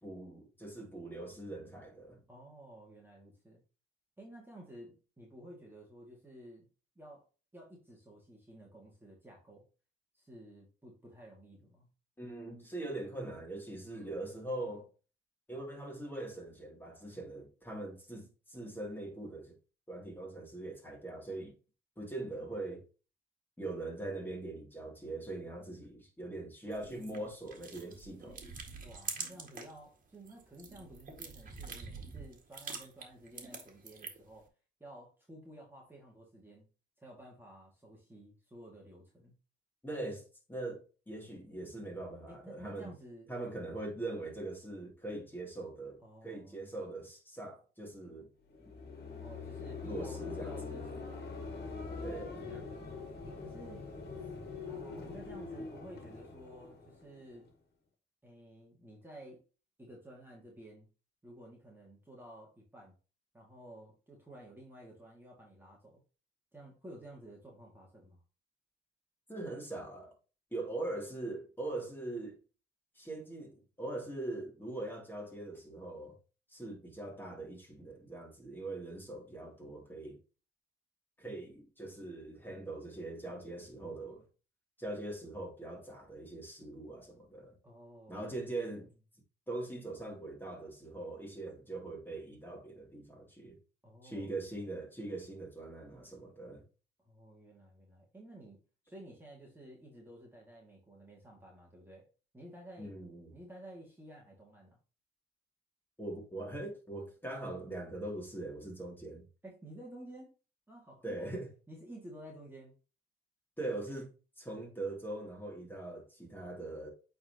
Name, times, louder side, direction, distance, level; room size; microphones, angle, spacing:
voice 1, 0.0-2.2 12.2-14.9 15.5-19.5 19.9-21.5 22.0-22.8 23.6-28.4 39.8-40.2 40.5-42.9 43.3-48.3 49.8-50.8 52.0-52.4 69.3-70.1 70.5-72.4 73.0-76.2 76.5-80.2 81.2-84.2 84.8-87.5 88.1-88.9 89.5-93.6 94.0-96.6 102.8-103.3 106.0-109.2 111.0-111.5 113.6-116.9, right 2 dB, 10° left, 2.7 m, -42 dB
voice 2, 2.3-3.6 4.2-6.7 7.0-7.3 7.5-9.7 10.1-11.9 28.8-34.5 34.8-36.7 37.0-39.3 42.3-43.3 46.0-46.6 49.2-51.3 52.0-52.8 53.2-53.9 54.2-54.4 54.6-57.5 58.2-59.4 59.8-60.9 61.2-62.9 63.3-66.0 66.5-68.2 87.6-88.8 93.8-94.3 97.0-98.6 98.8-102.1 102.3-104.8 109.4-110.3 110.7-111.3 111.7-112.8, right 1 dB, 10° right, 2.0 m, -53 dB
sound 1, 26.7-29.8 30.1-34.4, right 5 dB, 45° right, 1.8 m, -45 dB
sound 2, 48.5-57.5, left 4 dB, 55° left, 2.1 m, -43 dB
8.5 x 4.0 x 2.9 m
cardioid pair, 90°, 20 cm